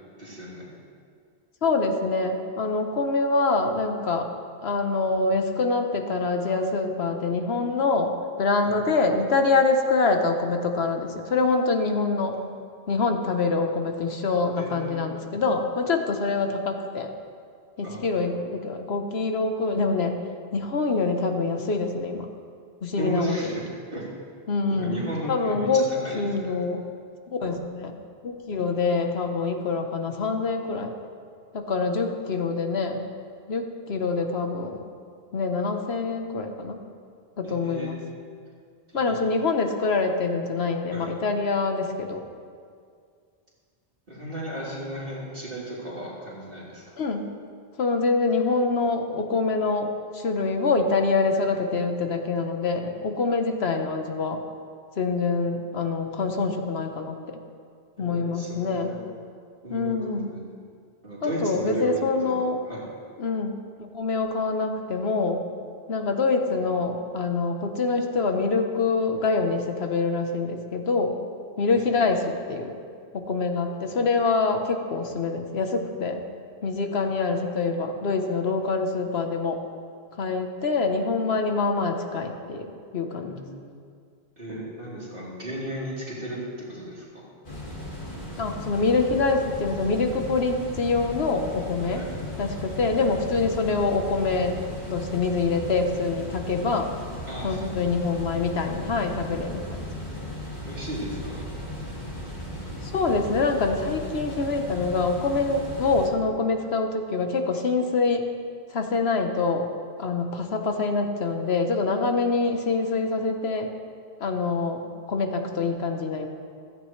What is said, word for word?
ですよね。そうですね。あの、お米は、なんか、あの、安くなってたらアジアスーパーで日本のブランドでイタリアで作られたお米とかあるんですよ。それ本当に日本の、日本で食べるお米と一緒な感じなんですけど、まあ、ちょっとそれは高くて、いちキロごキロくらい。でもね、日本より多分安いですね、今。不思議なもんで。うん。多分ごキロ、そうですね。ごキロで多分いくらかな ?さんぜんえんくらい。だからじゅっキロでね、じゅっキロで多分ね、ななせんえんくらいかなだと思います。まあでもその日本で作られてるんじゃないんで、まあイタリアですけど。そんなに味の違いとかは感じないですか？うん。その全然日本のお米の種類をイタリアで育ててるってだけなので、お米自体の味は全然、あの、遜色ないかなって思いますね。うん。あと別にその、うん、お米を買わなくても、なんかドイツの、あの、こっちの人はミルクがゆにして食べるらしいんですけど、ミルヒライスっていうお米があって、それは結構おすすめです。安くて、身近にある、例えばドイツのローカルスーパーでも買えて、日本米にまあまあ近いっていう感じです。えー、何ですか？あの牛乳につけてるってことですか？あ、そのミルヒライスっていうのがミルクポリッジ用のお米らしくて、でも普通にそれをお米として水入れて普通に炊けば、本当に日本米みたいに、はい、食べれる感じ。美味しいですか？そうですね。なんか最近気づいたのが、お米をそのお米使うときは結構浸水させないとあのパサパサになっちゃうんで、ちょっと長めに浸水させてあの米炊くといい感じになります。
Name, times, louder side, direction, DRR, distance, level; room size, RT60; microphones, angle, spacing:
voice 1, 0.2-0.6 8.6-8.8 14.6-15.1 17.8-18.4 23.0-23.6 23.9-24.1 24.7-26.6 37.4-37.9 39.1-39.2 40.9-41.1 44.1-46.8 58.0-59.0 59.6-60.4 61.0-62.3 62.7-62.9 71.7-71.8 83.1-83.7 84.4-87.0 91.9-92.1 97.3-97.6 100.6-101.5, right 1 dB, 60° right, -8 dB, 4.1 m, -35 dB
voice 2, 1.6-4.3 4.6-8.1 8.4-12.4 12.9-17.1 17.8-20.2 20.5-22.3 22.8-23.3 24.5-24.9 25.3-25.8 26.1-26.8 27.3-28.0 28.2-31.0 31.5-33.0 33.5-34.8 35.3-36.8 37.4-38.0 38.9-42.2 47.0-47.3 47.8-54.4 55.0-57.2 58.0-58.9 59.7-60.3 61.2-62.6 63.2-65.4 65.9-71.2 71.6-72.7 73.1-76.3 76.6-79.6 80.2-83.4 88.4-92.0 92.4-94.6 94.9-96.9 97.4-99.9 102.8-108.3 108.7-109.7 110.0-113.7 114.2-116.3, left 3 dB, 80° left, 5 dB, 1.3 m, -25 dB
Machine Room Ambience XY, 87.4-106.1, left 1 dB, 55° left, 2.1 m, -36 dB
15.5 x 14.5 x 3.3 m, 2.2 s
omnidirectional pair, 1.0 m